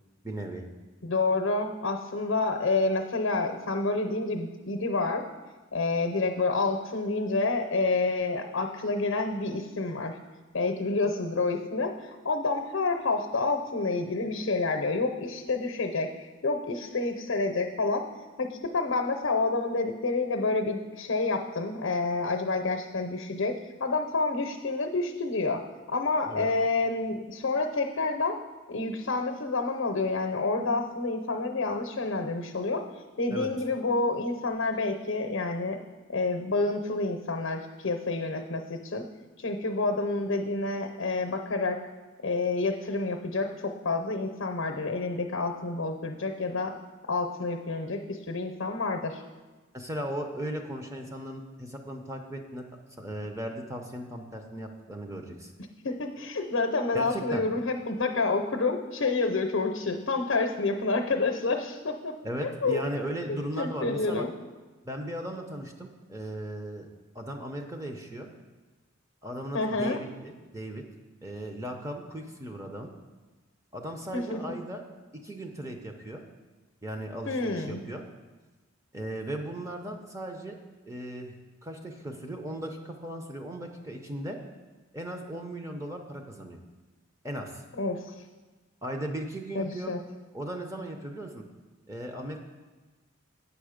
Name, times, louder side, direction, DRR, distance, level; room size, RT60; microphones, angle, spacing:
voice 1, 0.2-0.7 26.3-26.5 33.3-33.5 49.7-52.6 53.0-55.5 56.9-57.4 62.2-64.2 64.8-66.9 67.1-68.3 69.2-70.8 71.2-72.9 73.7-74.8 75.1-76.2 76.8-78.0 78.9-80.6 80.9-84.4 84.9-86.6 87.2-87.6 88.8-89.9 90.3-91.4 91.9-92.4, right 1 dB, 15° right, 3 dB, 0.6 m, -37 dB
voice 2, 1.0-5.2 5.7-10.2 10.5-16.1 16.4-18.0 18.4-25.6 25.9-28.4 28.7-32.8 33.2-35.8 36.1-39.0 39.4-41.8 42.2-46.7 47.1-49.2 55.8-62.1 62.4-62.8 63.3-64.3 69.5-70.0 74.1-74.6 77.3-77.8 87.7-88.1 89.5-90.0, left 3 dB, 70° left, 4 dB, 0.6 m, -28 dB
8.1 x 6.3 x 5.0 m, 1.3 s
head